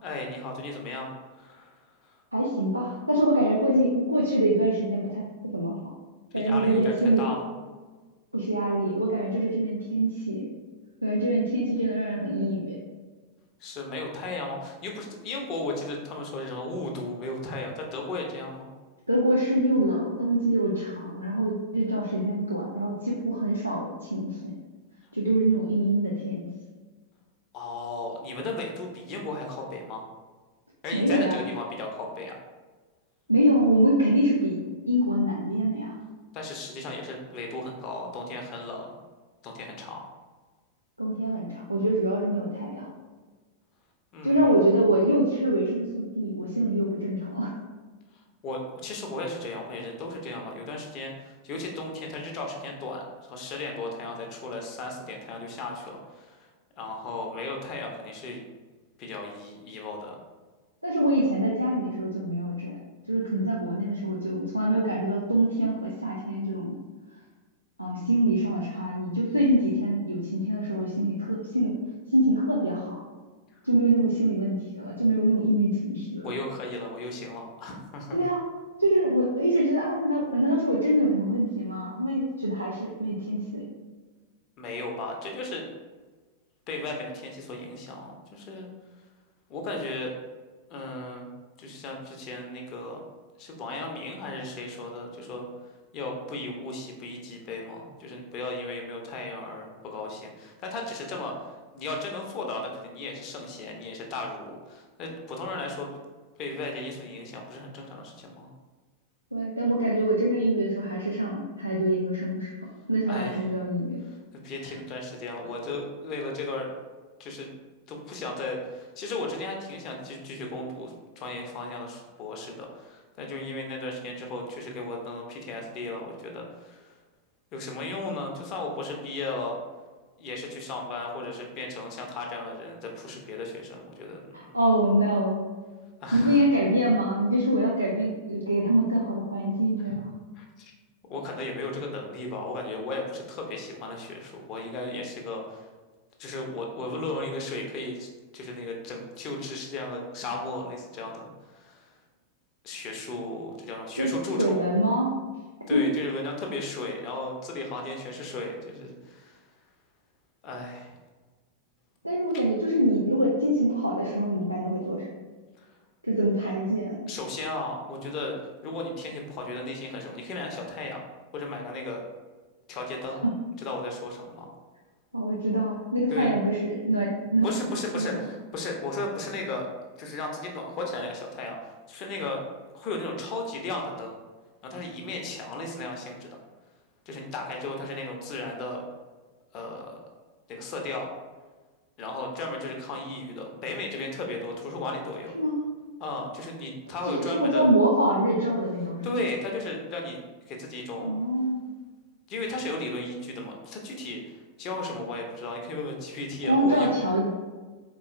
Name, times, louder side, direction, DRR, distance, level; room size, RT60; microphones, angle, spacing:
voice 1, 0.0-1.1 1.3-2.2 6.3-7.4 13.6-18.7 27.5-30.0 30.8-32.3 36.3-39.0 39.4-40.0 44.1-44.6 48.1-56.5 56.8-58.4 59.0-60.1 76.2-78.2 84.6-85.7 86.7-88.7 89.5-90.1 90.7-91.3 91.6-93.0 93.4-95.5 95.9-105.9 106.4-108.5 113.1-113.4 114.1-114.2 114.4-116.7 117.2-117.5 117.9-126.9 127.5-129.6 130.2-134.5 136.0-136.4 139.9-140.0 140.4-140.7 141.1-145.7 146.2-151.9 152.6-154.6 155.7-159.4 160.4-160.9 165.6-165.7 166.4-166.5 167.1-168.4 168.6-171.0 171.3-172.0 172.7-173.2 173.6-174.5 176.1-176.3 177.4-179.7 180.0-182.4 182.7-184.2 184.6-186.3 187.1-188.8 189.5-190.0 190.5-191.1 192.0-195.3 196.0-197.7 199.0-200.2 200.5-201.1 202.3-206.9, left 2 dB, 35° left, 1 dB, 0.7 m, -35 dB
voice 2, 2.3-5.3 5.5-5.8 6.3-7.3 8.3-10.5 11.0-12.8 19.1-24.5 25.1-26.4 30.9-31.4 33.3-36.0 41.0-42.9 44.2-47.5 60.8-62.8 63.1-66.8 67.8-71.8 72.1-73.0 73.6-76.3 78.1-78.4 78.8-83.6 109.3-112.5 112.9-114.0 114.6-114.7 134.3-135.4 136.1-140.1 154.0-155.1 155.7-155.8 162.0-165.0 166.0-167.1 173.1-173.3 175.1-177.5 177.9-178.2 195.3-195.6 197.0-199.1 201.0-201.7 206.4-207.3, right 1 dB, 90° right, -3 dB, 0.4 m, -25 dB
4.2 x 3.0 x 2.5 m, 1.3 s
figure-of-eight pair, 90°, 0 cm